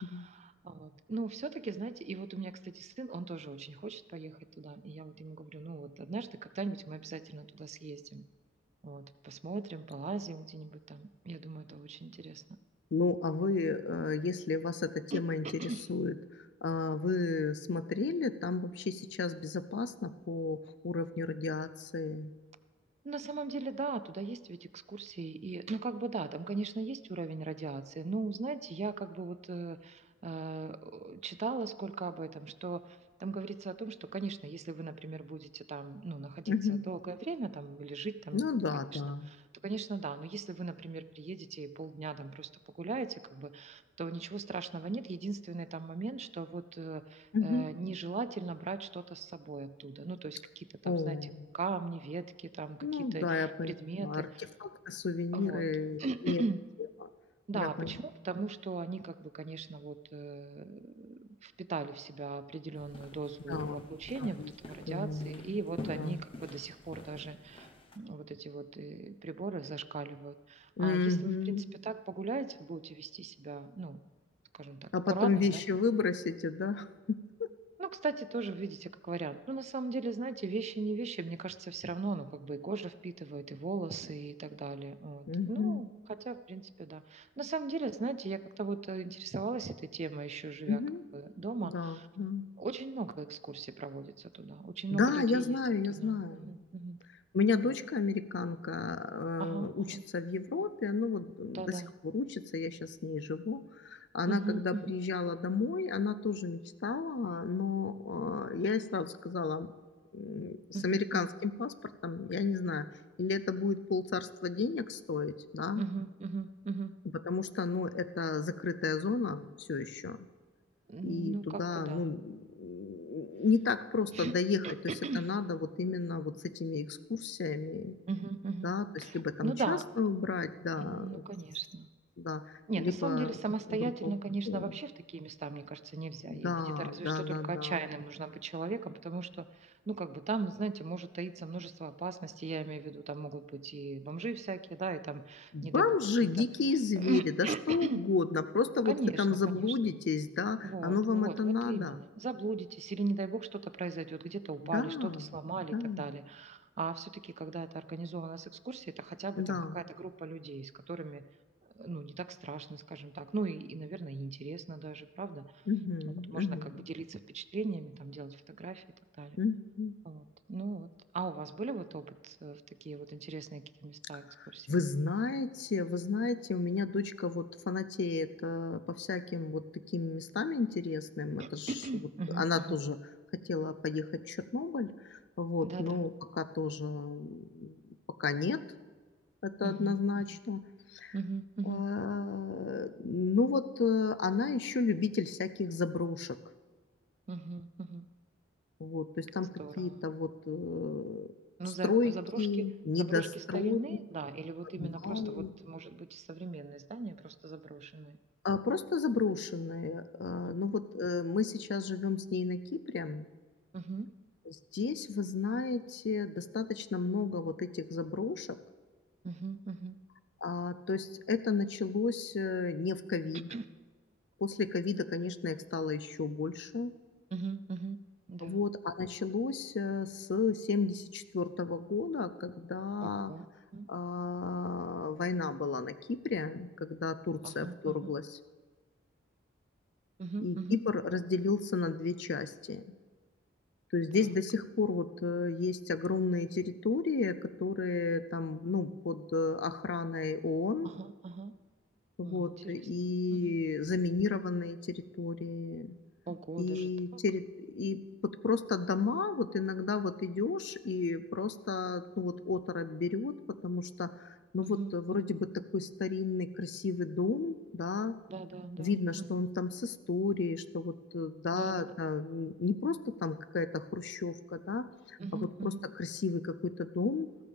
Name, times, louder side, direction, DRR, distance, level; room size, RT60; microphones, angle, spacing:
voice 1, 0.0-8.3 8.8-12.4 15.1-15.9 23.0-38.5 38.9-42.5 42.8-54.5 55.3-55.7 56.0-56.6 57.5-67.7 68.0-74.0 74.5-75.6 77.8-90.8 91.1-92.1 92.6-95.6 95.9-97.0 97.6-97.7 99.4-100.0 101.5-101.9 104.3-104.9 110.7-111.3 115.8-116.9 120.9-122.1 124.1-124.4 124.6-125.3 128.1-128.7 129.0-129.8 130.8-131.9 132.7-146.5 147.0-148.0 148.8-149.8 150.6-161.3 161.7-165.7 166.3-168.8 169.2-169.4 170.0-170.9 171.1-174.8 181.4-182.8 185.6-186.0 189.6-190.4 191.1-191.8 197.3-198.1 199.6-200.0 201.6-208.2 210.4-210.6 213.7-214.1 219.2-220.0 223.5-223.6 227.3-228.0 228.3-228.6 233.0-233.5 233.7-233.9 237.4-238.1 240.2-240.8 244.1-244.3 250.8-251.5 252.2-253.5 256.3-257.2 264.6-265.0 268.3-269.4 271.5-271.9 275.2-275.9, right 4 dB, 35° right, 13 dB, 0.4 m, -39 dB
voice 2, 12.9-15.4 15.9-16.2 16.6-22.3 36.5-36.8 38.3-39.3 47.3-47.7 50.8-51.4 52.8-53.7 54.0-54.3 54.6-56.4 57.0-57.1 57.5-58.0 63.5-63.8 64.9-65.5 66.0-66.2 70.8-71.6 74.9-77.5 85.3-85.8 90.7-91.0 91.6-92.5 94.9-96.6 97.3-99.9 100.1-101.8 102.1-109.7 110.1-111.7 112.0-112.9 113.2-115.8 117.3-120.2 121.0-124.6 125.1-127.9 128.6-128.8 129.1-131.2 132.2-132.4 132.8-133.4 133.7-133.8 134.0-134.1 134.5-134.8 136.3-137.8 145.5-152.0 154.6-155.2 155.7-156.1 159.4-159.8 165.7-166.8 169.4-169.9 174.7-179.7 179.9-181.7 182.4-183.0 183.3-188.6 189.4-190.6 190.9-191.1 191.7-196.4 198.8-201.3 201.8-203.8 204.8-205.5 208.4-213.3 214.5-218.6 220.4-223.5 224.4-226.9 228.4-233.3 233.9-238.3 240.4-242.8 243.9-250.9 252.2-255.9 256.6-264.3 264.5-268.2 268.8-274.9 275.6-277.3, left 4 dB, 65° left, 14 dB, 0.5 m, -33 dB
sound 1, 62.8-68.0, left 2 dB, 30° left, 0.7 m, -47 dB
14.5 x 13.5 x 3.5 m, 1.4 s
head